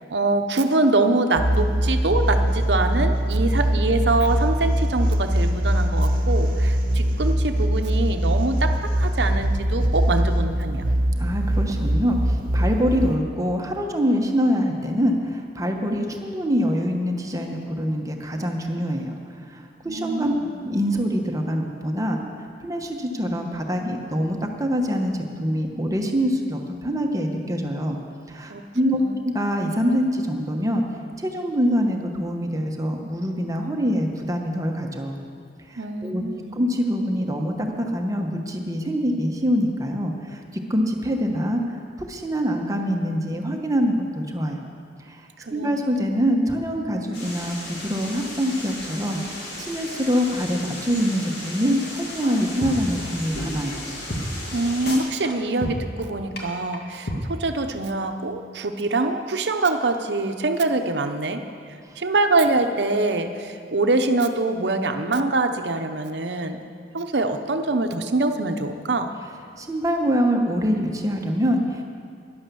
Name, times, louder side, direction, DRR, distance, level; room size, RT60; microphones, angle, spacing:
voice 1, 0.0-10.8 19.8-20.5 28.5-28.6 28.9-29.2 35.8-36.6 45.5-45.7 54.5-61.5 62.0-66.6 66.9-69.1, right 2 dB, 70° right, 7 dB, 0.9 m, -24 dB
sound 1, 1.4-13.2, right 1 dB, 50° right, 1.1 m, -22 dB
voice 2, 11.2-20.3 20.6-28.0 28.3-30.8 31.2-35.2 35.7-36.2 36.5-41.6 42.0-44.6 45.0-53.8 69.6-71.8, equal, 20° right, 2 dB, 1.1 m, -25 dB
sound 2, 47.1-55.0, left 1 dB, 90° left, 3.6 m, -36 dB
sound 3, 51.9-52.4 52.6-53.0 53.3-53.4 53.7-53.8 54.1-54.2 54.5-54.6 54.9-55.3 55.6-56.0 56.4-56.5 56.7-56.8 57.1-57.2, left 1 dB, 65° left, 2.1 m, -30 dB
12.0 x 10.5 x 6.9 m, 2.2 s
head